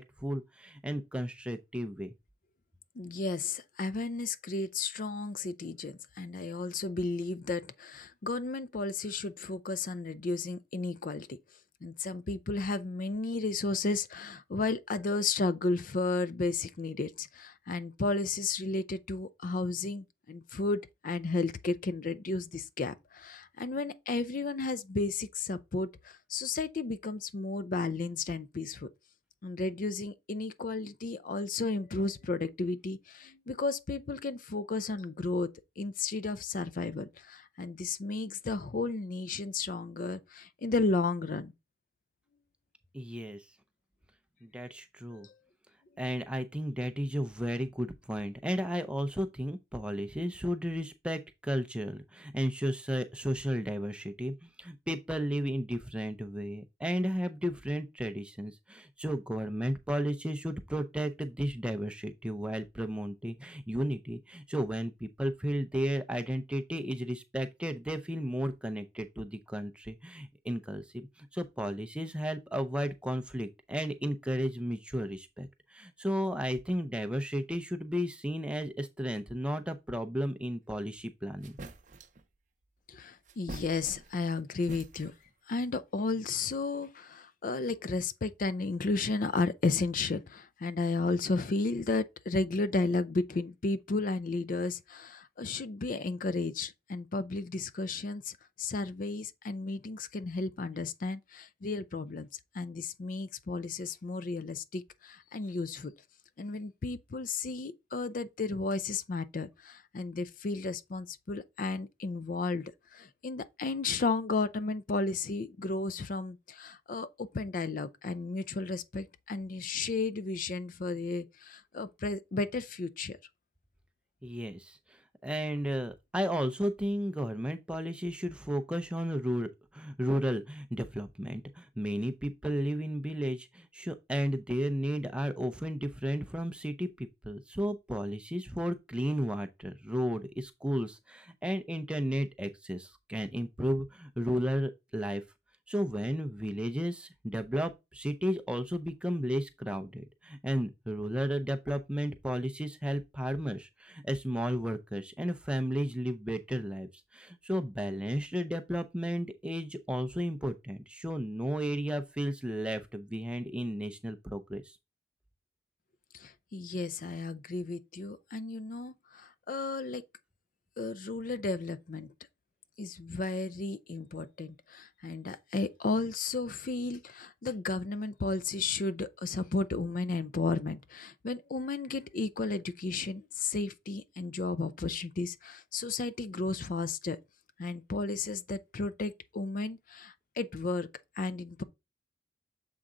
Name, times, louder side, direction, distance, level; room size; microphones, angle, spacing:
voice 1, 0.0-2.1 42.9-43.4 44.4-45.3 46.0-81.6 124.2-124.8 125.2-145.2 145.7-164.6, equal, 5° right, 0.5 m, -33 dB
voice 2, 3.0-11.4 11.8-28.9 29.4-35.5 35.8-41.5 45.1-45.3 82.9-85.1 85.5-105.9 106.4-123.2 166.1-170.0 170.8-172.1 172.8-187.2 187.6-190.9 191.2-191.6, left 3 dB, 45° left, 0.4 m, -33 dB
sound 1, 81.0-81.1 81.4-82.2 83.2-84.3 84.6-85.3, right 2 dB, 40° right, 0.6 m, -46 dB
7.2 x 3.8 x 3.7 m
head